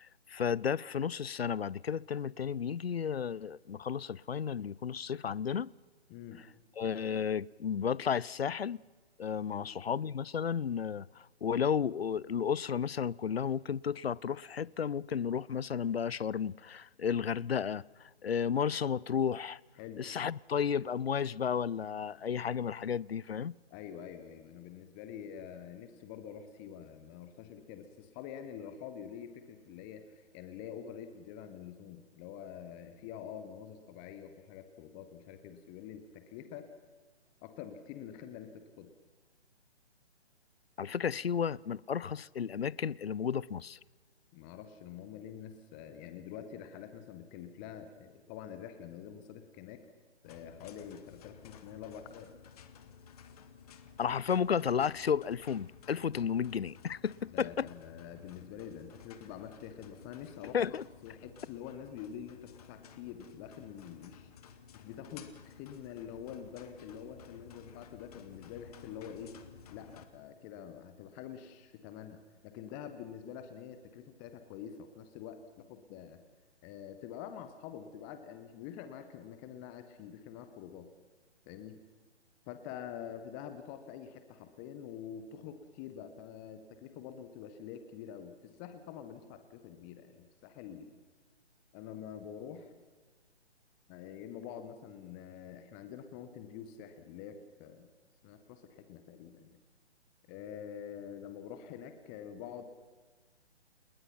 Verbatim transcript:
فده في نُص السنة، بعد كده الترم التاني بييجي نخلّص الفاينل يكون الصيف عندنا. إمم. آآ باطلع الساحل آآ مع صحابي مثلًا، ولو الأسرة مثلًا كلّها ممكن تطلع تروح في حتّة، ممكن نروح مثلًا بقى شرم، الغردقة، آآ مرسى مطروح، حلو. الساحل الطيب، أمواج بقى والّا أي حاجة من الحاجات دي، فاهم؟ أيوه، أيوه، أيوه. أنا بالنسبة لي آه، نِفْسي برضه أروح سيوة، ما رُحتهاش قبل كده، بس أصحابي يعني اللي راحوها بيقولوا لي فكرة اللي هي يعني اللي هي overrated زيادة عن اللزوم، اللي هو فيها آه مناظر طبيعية وفي حاجات خروجات ومش عارف إيه، بس بيقول لي التكلفة أكتر بكتير من الخدمة اللي أنت بتاخدها. على فكرة سيوة من أرخص الأماكن اللي موجودة في مصر. ما اعرفش لما هم ليه الناس يعني دلوقتي الرحلات مثلا بتكلف لها، طبعا الرحله من غير مصاريفك هناك حوالي تلاتة آلاف وخمسمية ل أربعة آلاف. أنا حرفيًا ممكن أطلّعك سيوة بألف وم ألف وتمنمية جنيه. ده ده بالنسبه لي ده انت كده تبقى عملت فيها خدمه، اصل انا نفسي اروحها، بس هي حته اللي هو الناس بيقولوا لي ان انت بتدفع كتير وفي الاخر مش مش بتاخد خدمه اللي هو لدرجه اللي هو انت اللي انت دفعته ده، فبالنسبه لي بحس اللي هو ايه، لا فكده هتبقى حاجه مش في ثمنها. لكن دهب بالنسبه لي عشان هي التكلفه بتاعتها كويسه وفي نفس الوقت بتاخد آه، بتبقى بقى مع اصحابك بتبقى قاعد، انا مش بيفرق معاك المكان اللي انا قاعد فيه، بيفرق معاك خروجات، فاهمني؟ فانت في دهب بتقعد في اي حته حرفيا وبتخرج كتير بقى، فالتكلفه برضه ما بتبقاش اللي هي الكبيره قوي. في الساحل طبعا بندفع تكلفه كبيره، يعني في الساحل انا لما بروح يا اما بقعد مثلا آه، احنا عندنا في ماونتن فيو الساحل اللي هي في اسمها في راس الحكمه تقريبا يعني. آه، لما بروح هناك آه، بقعد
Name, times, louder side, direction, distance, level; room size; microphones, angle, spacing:
voice 1, 0.0-5.7 6.8-8.8 9.2-19.6 20.0-23.5 40.8-43.8 54.0-57.7 60.5-60.9, left 7 dB, 60° left, 0.6 m, -33 dB
voice 2, 6.1-6.4 9.5-9.7 19.8-20.0 23.7-36.7 37.4-38.9 44.3-49.8 50.2-52.3 57.3-60.6 61.0-64.3 64.7-69.3 69.7-76.2 76.6-80.9 81.5-81.8 82.5-90.9 91.7-92.7 93.9-97.9 98.2-99.6 100.3-102.6, left 9 dB, 10° left, 0.6 m, -46 dB
sound 1, 50.2-70.0, left 7 dB, 35° left, 1.8 m, -55 dB
29.5 x 20.0 x 5.8 m
figure-of-eight pair, 135°, 34 cm